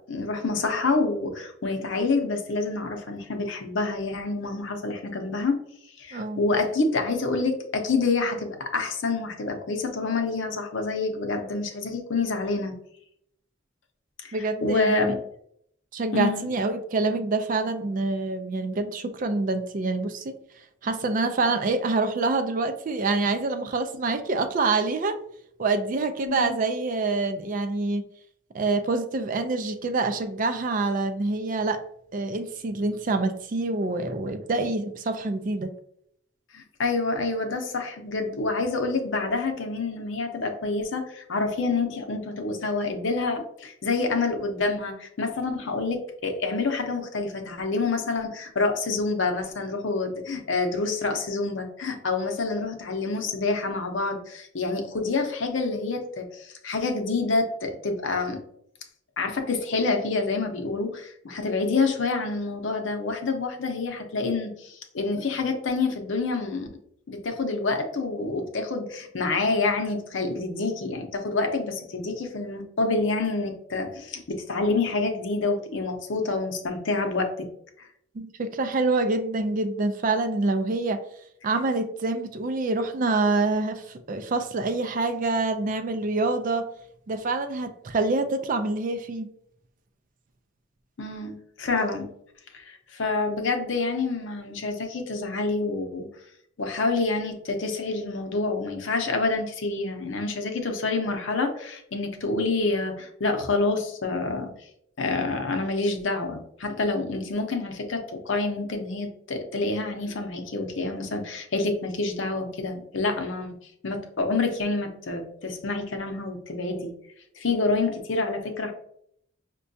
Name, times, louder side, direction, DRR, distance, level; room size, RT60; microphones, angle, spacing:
voice 1, 0.1-5.6 6.0-12.7 14.2-14.3 14.6-15.1 16.1-16.5 26.3-26.5 36.5-58.4 59.2-66.7 67.1-77.5 77.8-77.9 91.0-92.0 92.5-96.1 96.6-104.5 105.0-113.5 113.8-116.9 117.4-118.7, left 3 dB, 70° left, 4 dB, 0.7 m, -27 dB
voice 2, 6.1-6.4 14.3-15.2 15.9-25.2 25.6-28.0 28.5-31.8 32.1-35.7 78.1-81.0 81.4-86.7 87.1-89.3, right 3 dB, 45° right, 8 dB, 0.4 m, -26 dB
5.4 x 2.2 x 2.6 m, 0.71 s
head